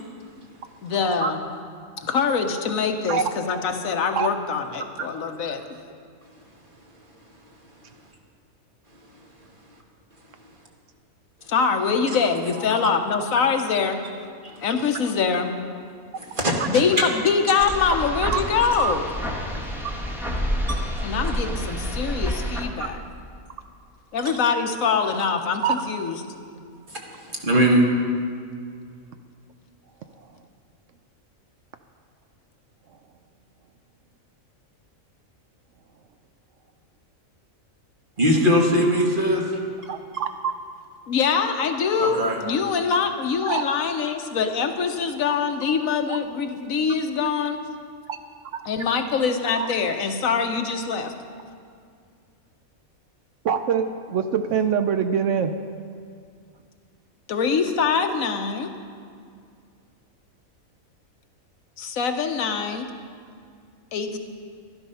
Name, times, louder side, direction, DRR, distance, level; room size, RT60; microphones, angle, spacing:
voice 1, 0.8-1.4 2.0-5.6 11.5-14.0 14.6-15.5 16.7-19.0 21.0-23.0 24.1-26.2 41.1-47.6 48.6-51.1 57.3-58.7 61.8-62.9 63.9-64.2, left 5 dB, 75° left, 6 dB, 1.3 m, -24 dB
voice 2, 16.2-16.6 20.7-20.8 26.9-27.0 27.3-27.8 38.2-39.4 42.0-42.4, equal, 40° right, 0 dB, 1.7 m, -20 dB
sound 1, 17.6-22.6, equal, ahead, 1.3 m, -28 dB
voice 3, 39.9-40.3 43.5-43.6 46.1-46.2 48.5-48.6 49.6-49.7 53.4-55.6, right 7 dB, 70° right, 8 dB, 0.9 m, -24 dB
12.5 x 11.5 x 5.6 m, 2.2 s
omnidirectional pair, 1.4 m